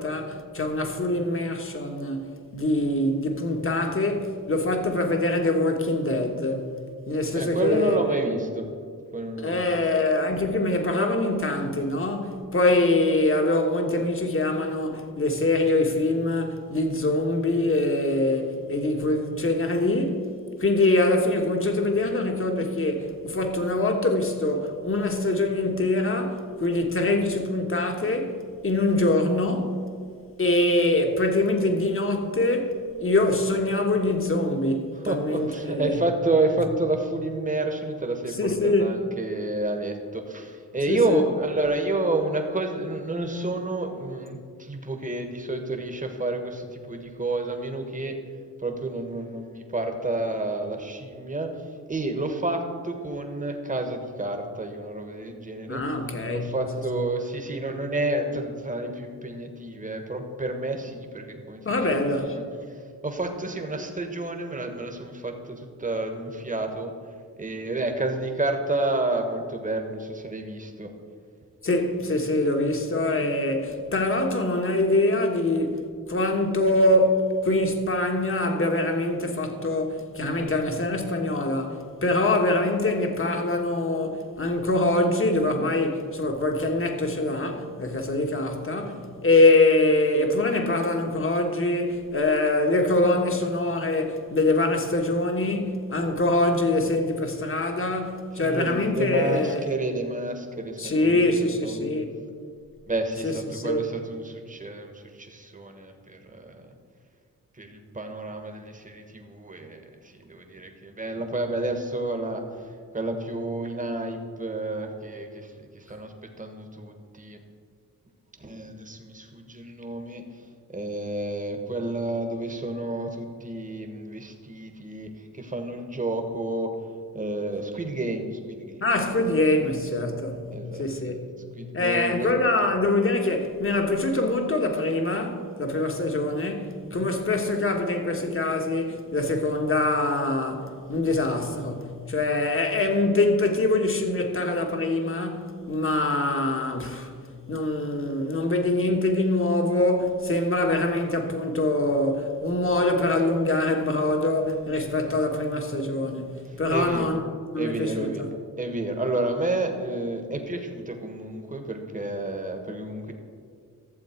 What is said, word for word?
C'è una full immersion di, di puntate, l'ho fatto per vedere The Walking Dead. Nel senso eh, quello che, non l'ho mai visto. Eh, anche qui me ne parlavano in tanti, no? Poi avevo molti amici che amano le serie o i film di zombie e, e di quel genere lì. Quindi alla fine ho cominciato a vederlo, ricordo che ho fatto una volta, ho visto una stagione intera, quindi tredici puntate in un giorno, e praticamente di notte io sognavo di zombie. Hai fatto, hai fatto la full immersion, te la sei sì, portata sì. anche a letto. E sì, io, sì. allora, io una cosa, non sono un tipo che di solito riesce a fare questo tipo di cosa, a meno che proprio non, non, non mi parta la scimmia, e l'ho fatto con Casa di Carta, io una roba del genere. Ah, ok. L'ho fatto, sì, sì, non, non è tra le più impegnative, eh, però per me sì, perché come ah, bello. Ho fatto sì una stagione, me la, me la sono fatta tutta d'un fiato, e beh, Casa di Carta molto bello, non so se l'hai visto. Sì, sì, sì, l'ho visto, e tra l'altro non hai idea di quanto qui in Spagna abbia veramente fatto, chiaramente è una serie spagnola, però veramente ne parlano ancora oggi, dove ormai insomma qualche annetto ce l'ha, la Casa di Carta, e eppure ne parlano ancora oggi, eh, le colonne sonore delle varie stagioni ancora oggi le senti per strada, cioè veramente... Le maschere, le maschere... Sì, sì, sì, sì. Beh sì, sì, è stato, sì, quello sì. è stato un, succe un successone per, per il panorama delle serie tv, e sì, devo dire che è bella. Poi vabbè, adesso la, quella più in hype che, che, che stanno aspettando tutti, eh, adesso mi sfugge il nome, eh, quella dove sono tutti vestiti, che fanno il gioco, eh, Squid Game, Squid Game. Ah, Squid Game, certo. Esatto. Sì, sì. Eh, quella devo dire che mi era piaciuto molto la prima, la prima stagione, come spesso capita in questi casi, la seconda un disastro, cioè è un tentativo di scimmiottare la prima, ma non, non vedi niente di nuovo, sembra veramente appunto un modo per allungare il brodo rispetto alla prima stagione, però non, non mi è piaciuta. È vero, allora a me eh, è piaciuta comunque perché, perché comunque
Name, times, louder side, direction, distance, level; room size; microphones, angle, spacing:
voice 1, 0.0-6.7 7.1-8.2 9.4-20.3 20.6-29.9 30.4-36.0 38.4-38.9 40.9-41.2 55.7-56.5 61.6-62.4 71.6-75.8 76.1-99.6 100.8-102.1 103.2-103.8 128.8-130.4 130.8-131.2 131.7-147.1 147.5-157.3 157.5-158.3, left 2 dB, 35° left, 1.4 m, -24 dB
voice 2, 7.3-8.7 9.1-9.7 35.0-48.2 48.6-51.5 51.9-55.8 56.3-61.7 62.3-62.4 62.7-66.9 67.4-70.9 88.8-89.0 98.4-102.0 102.9-106.7 107.5-112.7 112.9-117.4 118.4-126.7 127.1-128.8 130.5-131.2 131.6-132.3 136.9-137.1 156.7-157.1 157.6-158.3 158.6-163.1, right 2 dB, 20° right, 1.4 m, -30 dB
12.5 x 7.2 x 4.5 m
cardioid pair, 60°, 35 cm